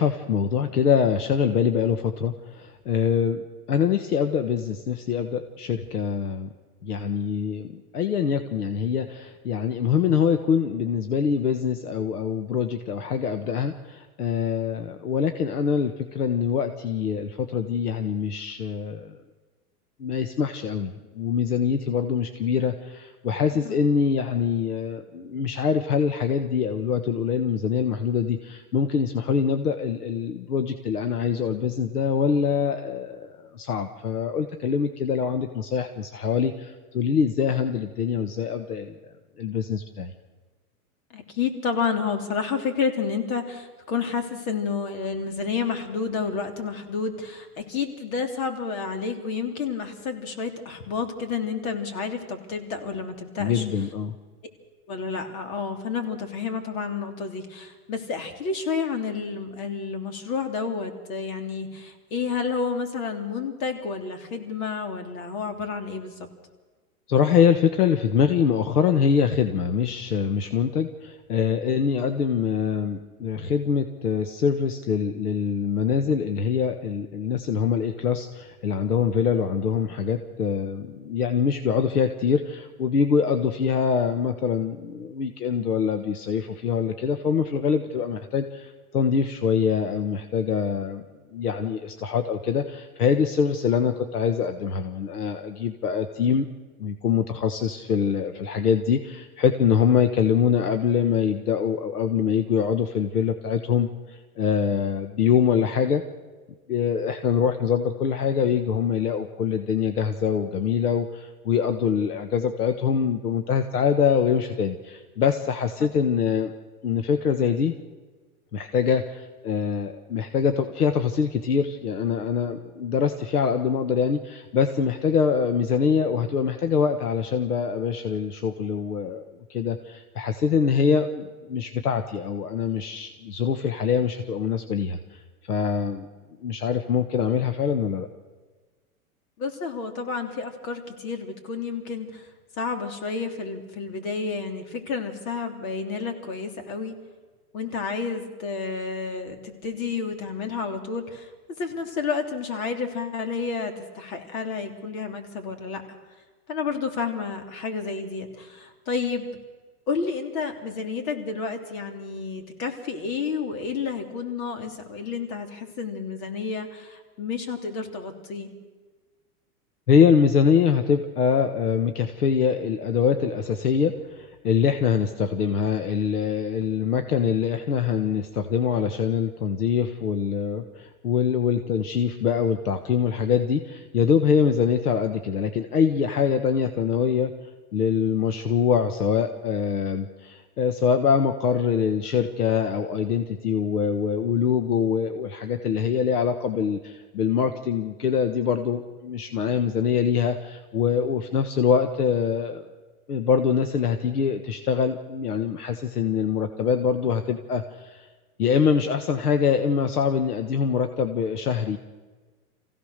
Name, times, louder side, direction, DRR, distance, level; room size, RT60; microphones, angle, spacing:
voice 1, 0.0-6.5 6.8-19.1 20.0-38.9 39.4-40.1 53.4-54.2 67.1-91.0 91.3-96.4 96.8-106.0 106.7-116.5 116.8-117.7 118.5-129.2 129.5-136.1 136.4-138.1 169.9-187.3 187.7-202.6 203.1-208.1 208.4-211.8, left 7 dB, 90° left, 8 dB, 1.4 m, -24 dB
voice 2, 41.1-53.7 54.9-66.3 139.4-142.3 142.6-147.0 147.5-151.3 151.6-156.0 156.5-159.3 159.9-168.5, left 5 dB, 65° left, 6 dB, 3.5 m, -30 dB
24.5 x 16.0 x 6.6 m, 1.3 s
hypercardioid pair, 120°, 45 cm